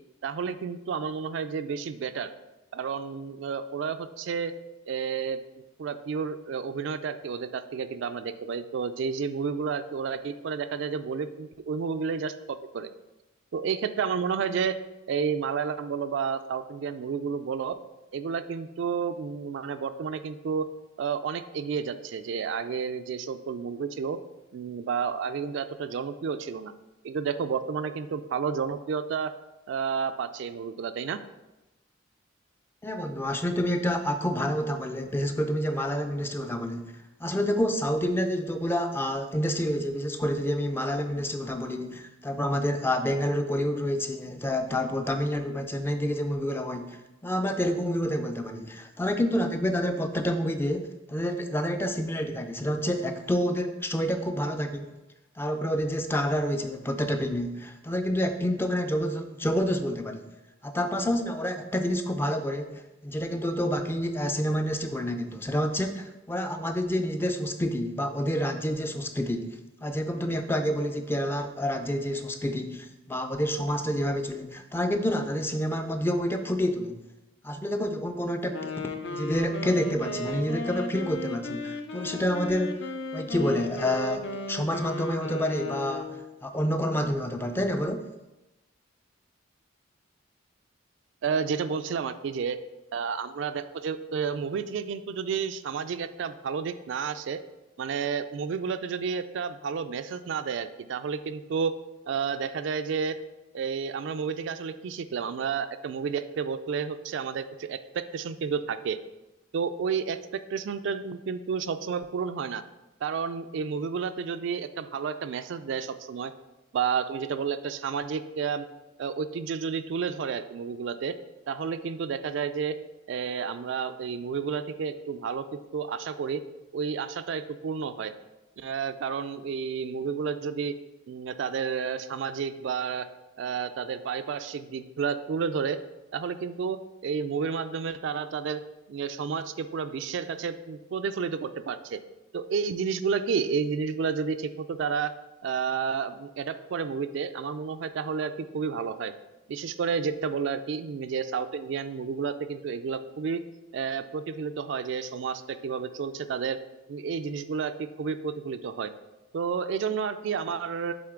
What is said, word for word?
তাহলে কিন্তু আমার মনে হয় যে বেশি বেটার। কারণ আহ, ওরা হচ্ছে আহ, পুরা পিওর অভিনয়টা আর কি ওদের কাছ থেকে কিন্তু আমরা দেখতে পাই। তো যে যে মুভিগুলো আর কি ওরা হিট করে, দেখা যায় যে বলিউড কিন্তু ওই মুভিগুলোই জাস্ট কপি করে। তো এই ক্ষেত্রে আমার মনে হয় যে এই মালায়ালাম বলো বা সাউথ ইন্ডিয়ান মুভিগুলো বলো, এগুলা কিন্তু উম, মানে বর্তমানে কিন্তু আহ, অনেক এগিয়ে যাচ্ছে। যে আগের যে সকল মুভি ছিল উম, বা আগে কিন্তু এতটা জনপ্রিয় ছিল না, কিন্তু দেখো বর্তমানে কিন্তু ভালো জনপ্রিয়তা আহ পাচ্ছে এই মুভিগুলা, তাই না? হ্যাঁ বন্ধু, আসলে তুমি একটা আহ, খুব ভালো কথা বললে, বিশেষ করে তুমি যে মালায়ালাম ইন্ডাস্ট্রির কথা বলে। আসলে দেখো, সাউথ ইন্ডিয়াতে যতগুলা ইন্ডাস্ট্রি রয়েছে, বিশেষ করে যদি আমি মালায়ালাম ইন্ডাস্ট্রির কথা বলি, তারপর আমাদের আহ, বেঙ্গালুরু বলিউড রয়েছে, তা- তারপর তামিলনাড়ু বা চেন্নাই থেকে যে মুভিগুলো হয়, বা আমরা তেলুগু মুভি কথা বলতে পারি, তারা কিন্তু না দেখবে তাদের প্রত্যেকটা মুভিতে তাদের তাদের একটা সিমিলারিটি থাকে। সেটা হচ্ছে, এক তো ওদের স্টোরিটা খুব ভালো থাকে, তার উপরে ওদের যে স্টাররা রয়েছে প্রত্যেকটা ফিল্মে, তাদের কিন্তু অ্যাক্টিং তো মানে জবরদস্ত জবরদস্ত বলতে পারি। আর তার পাশাপাশি না, ওরা একটা জিনিস খুব ভালো করে, যেটা কিন্তু তো বাকি সিনেমা ইন্ডাস্ট্রি করে না, কিন্তু সেটা হচ্ছে ওরা আমাদের যে নিজেদের সংস্কৃতি বা ওদের রাজ্যের যে সংস্কৃতি, আর যেরকম তুমি একটু আগে বলে যে কেরালা রাজ্যের যে সংস্কৃতি বা ওদের সমাজটা যেভাবে চলে, তারা কিন্তু না তাদের সিনেমার মধ্যেও ওইটা ফুটিয়ে তোলে। আসলে দেখো, যখন কোনো একটা নিজেদেরকে দেখতে পাচ্ছি, মানে নিজেদেরকে আমরা ফিল করতে পারছি, তো সেটা আমাদের ওই কি বলে আহ সমাজ মাধ্যমে হতে পারে বা অন্য কোনো মাধ্যমে হতে পারে, তাই না বলো? আহ, যেটা বলছিলাম আর কি যে আহ, আমরা দেখো যে মুভি থেকে কিন্তু যদি সামাজিক একটা ভালো দিক না আসে, মানে মুভিগুলোতে যদি একটা ভালো মেসেজ না দেয় আর কি, তাহলে কিন্তু আহ, দেখা যায় যে এই আমরা মুভি থেকে আসলে কি শিখলাম। আমরা একটা মুভি দেখতে বসলে হচ্ছে আমাদের কিছু এক্সপেকটেশন কিন্তু থাকে। তো ওই এক্সপেকটেশনটা কিন্তু সবসময় পূরণ হয় না। কারণ এই মুভিগুলোতে যদি একটা ভালো একটা মেসেজ দেয় সবসময়, বা তুমি যেটা বললে একটা সামাজিক আহ, ঐতিহ্য যদি তুলে ধরে আর কি মুভিগুলাতে, তাহলে কিন্তু দেখা যায় যে আহ, আমরা এই মুভিগুলা থেকে একটু ভালো কিছু আশা করি, ওই আশাটা একটু পূর্ণ হয়। আহ, কারণ এই মুভিগুলা যদি উম, তাদের সামাজিক বা আহ, তাদের পারিপার্শ্বিক দিকগুলা তুলে ধরে, তাহলে কিন্তু এই মুভির মাধ্যমে তারা তাদের উম, সমাজকে পুরো বিশ্বের কাছে প্রতিফলিত করতে পারছে। তো এই জিনিসগুলা কি, এই জিনিসগুলা যদি ঠিকমতো তারা আহ অ্যাডাপ্ট করে মুভিতে, আমার মনে হয় তাহলে আর কি খুবই ভালো হয়। বিশেষ করে যেটা বললো আর কি উম, যে সাউথ ইন্ডিয়ান মুভিগুলাতে কিন্তু এগুলা খুবই আহ, প্রতিফলিত হয়, যে সমাজটা কিভাবে চলছে তাদের, উম, এই জিনিসগুলো আর কি খুবই প্রতিফলিত হয়। তো এই জন্য আর কি আমার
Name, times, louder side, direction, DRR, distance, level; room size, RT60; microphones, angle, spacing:
voice 1, 0.2-2.3 2.7-4.5 4.9-5.4 5.8-12.9 13.5-14.8 15.1-17.8 18.1-20.7 21.0-24.2 24.5-26.7 27.0-29.3 29.7-31.2 91.2-92.6 92.9-97.4 97.8-101.7 102.1-103.2 103.5-109.0 109.5-112.6 113.0-116.3 116.7-118.7 119.0-121.2 121.5-122.8 123.1-125.5 125.7-126.4 126.7-128.1 128.6-130.7 131.1-133.1 133.4-135.8 136.1-136.8 137.0-138.6 138.9-142.0 142.3-145.1 145.4-149.1 149.5-153.4 153.7-156.6 156.9-158.9 159.3-160.9, right 6 dB, 65° right, 11 dB, 0.3 m, -31 dB
voice 2, 32.8-36.9 37.2-54.9 55.4-60.3 60.6-77.1 77.4-78.7 79.1-82.9 83.1-88.1, equal, 10° left, 6 dB, 0.4 m, -28 dB
Wind instrument woodwind instrument, 78.4-86.3, left 2 dB, 60° left, 0.6 m, -35 dB
7.7 x 3.7 x 3.7 m, 1.0 s
head